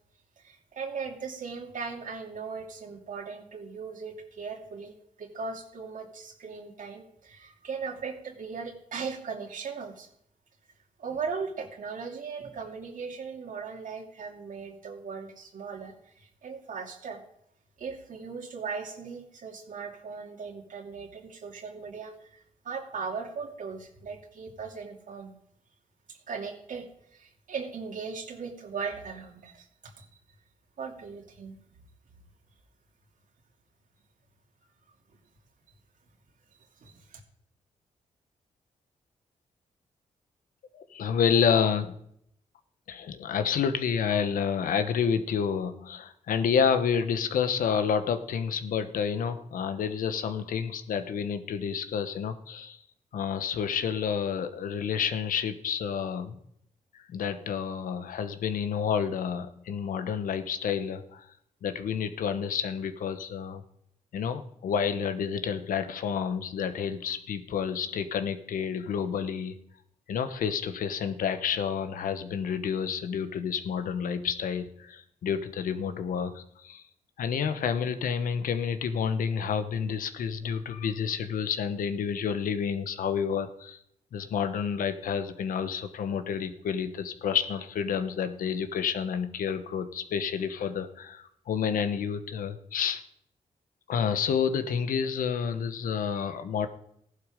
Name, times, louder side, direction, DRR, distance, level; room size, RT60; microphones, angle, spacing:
voice 1, 0.4-10.1 11.0-17.2 17.8-25.3 26.1-30.1 30.8-31.6 36.8-37.2, right 5 dB, 70° right, 3 dB, 2.5 m, -38 dB
voice 2, 40.7-41.9 42.9-52.8 53.1-56.4 56.9-61.3 61.6-63.6 64.1-69.6 70.1-76.8 77.2-83.8 84.1-93.0 93.9-96.7, left 7 dB, 85° left, 10 dB, 1.1 m, -29 dB
14.5 x 11.5 x 5.1 m, 0.72 s
cardioid pair, 75°, 14 cm